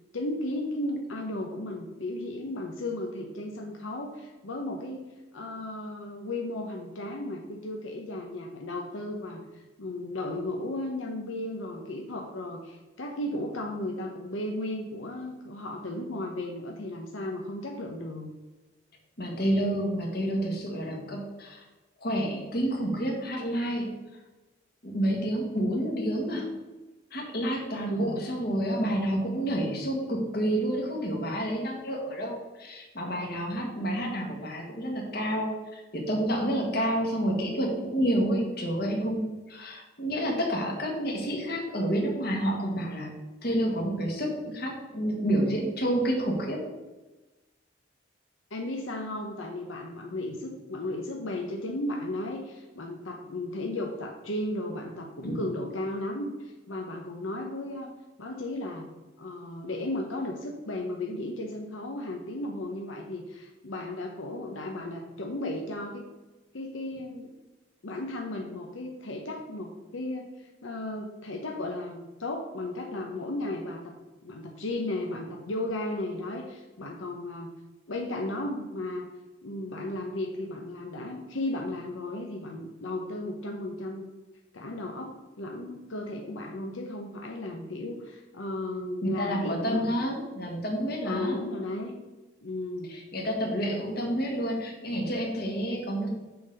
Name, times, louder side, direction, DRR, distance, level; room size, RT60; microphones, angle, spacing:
voice 1, 0.1-5.1 5.3-18.3 27.9-28.2 48.5-57.9 58.2-58.9 59.2-66.1 66.5-67.3 67.8-73.9 74.2-77.5 77.9-79.1 79.4-84.1 84.5-89.9 91.0-91.9 92.4-92.9, left 1 dB, 85° left, 1 dB, 0.8 m, -35 dB
voice 2, 19.2-21.6 22.0-23.9 24.8-26.5 27.1-43.1 43.4-46.6 55.2-55.4 89.0-91.4 92.9-96.1, equal, 55° left, 0 dB, 1.7 m, -29 dB
6.9 x 4.0 x 6.4 m, 1.1 s
head